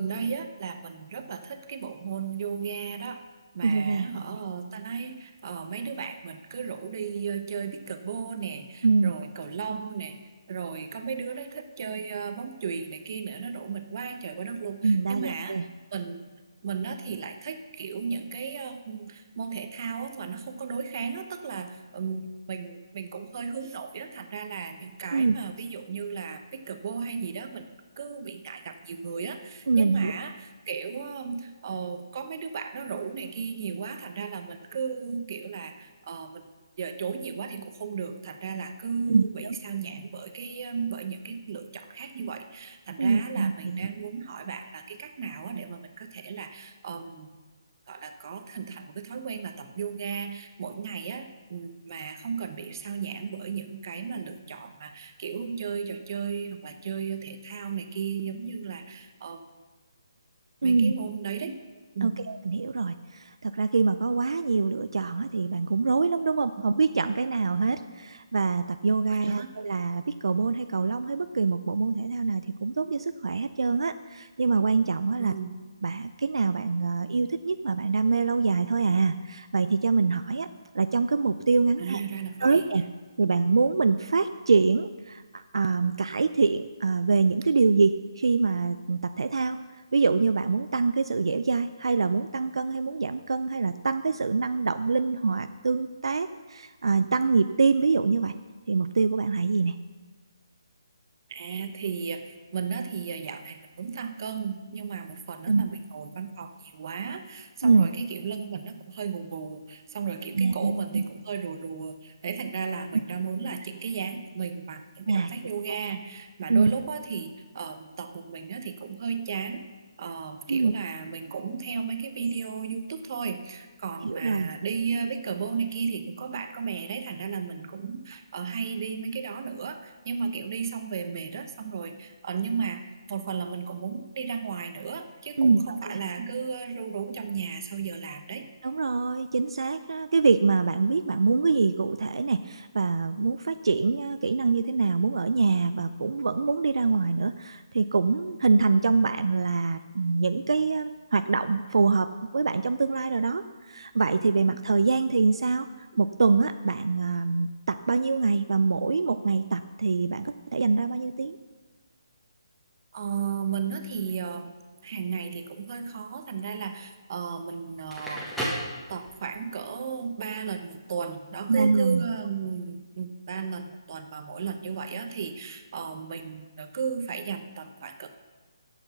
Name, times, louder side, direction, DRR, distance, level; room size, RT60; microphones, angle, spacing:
voice 1, 0.0-3.2 3.5-10.2 10.5-15.6 15.9-16.2 16.6-27.7 28.0-36.5 36.8-47.3 47.9-59.5 60.6-61.6 61.9-62.1 66.6-66.7 69.1-69.5 75.2-75.5 81.8-82.6 101.3-102.2 102.5-119.6 120.0-132.8 133.1-138.4 162.9-164.5 164.8-168.2 168.9-178.1, right 6 dB, 45° right, 8 dB, 1.0 m, -34 dB
voice 2, 3.6-4.2 8.8-9.1 14.8-15.6 25.1-25.3 29.7-30.1 39.1-39.5 43.0-43.9 60.6-60.9 62.0-75.3 75.8-80.5 80.7-82.0 82.4-82.8 83.2-89.6 89.9-98.3 98.7-99.7 105.5-105.6 107.6-107.9 110.3-111.0 115.1-115.3 115.7-115.8 116.5-116.7 120.5-120.7 124.0-124.5 135.4-136.0 138.6-155.7 156.0-161.4 171.5-172.0, right 4 dB, 80° right, 11 dB, 0.4 m, -24 dB
Crackle, 167.7-169.4, right 1 dB, ahead, 1.6 m, -33 dB
10.5 x 8.0 x 5.9 m, 1.3 s
hypercardioid pair, 165°, 3 cm